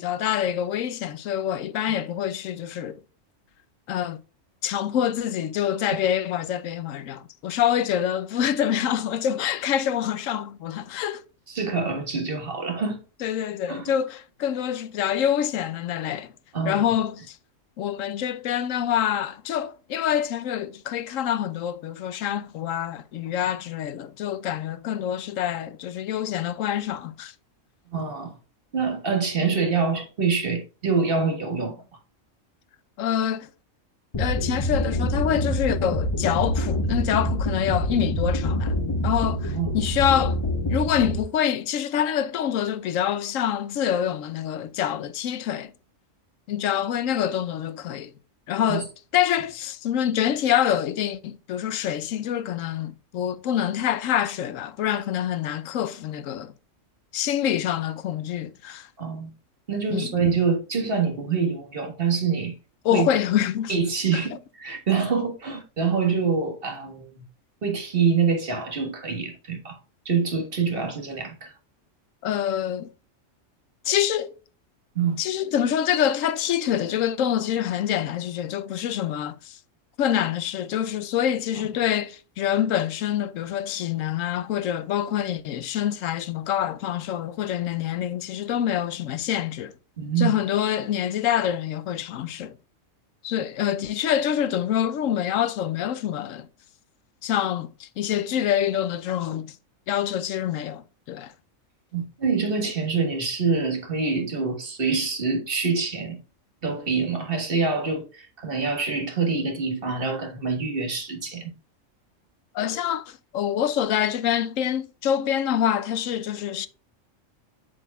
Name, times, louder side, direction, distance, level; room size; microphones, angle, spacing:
voice 1, 0.0-3.0 3.9-4.2 4.6-11.2 13.2-16.3 16.6-17.4 17.8-27.3 33.0-33.5 34.2-38.7 39.0-40.4 40.7-45.7 46.5-48.1 48.5-56.5 57.1-58.9 59.9-60.1 62.8-63.8 64.1-64.3 72.2-72.9 73.8-74.3 75.2-79.6 80.0-89.7 90.2-92.5 93.2-96.5 97.2-99.5 99.9-101.3 112.5-116.7, left 10 dB, 80° left, 1.0 m, -26 dB
voice 2, 11.5-13.0 13.7-13.8 16.5-16.8 27.9-28.3 28.7-31.8 39.5-39.7 48.7-48.8 59.0-59.3 59.7-62.5 62.9-63.1 63.7-67.2 67.6-69.8 70.0-71.5 74.9-75.2 90.0-90.3 101.9-106.2 106.6-111.5, right 5 dB, 45° right, 1.5 m, -25 dB
sound 1, 34.1-41.2, left 1 dB, 25° left, 0.8 m, -26 dB
7.6 x 6.3 x 2.3 m
omnidirectional pair, 1.3 m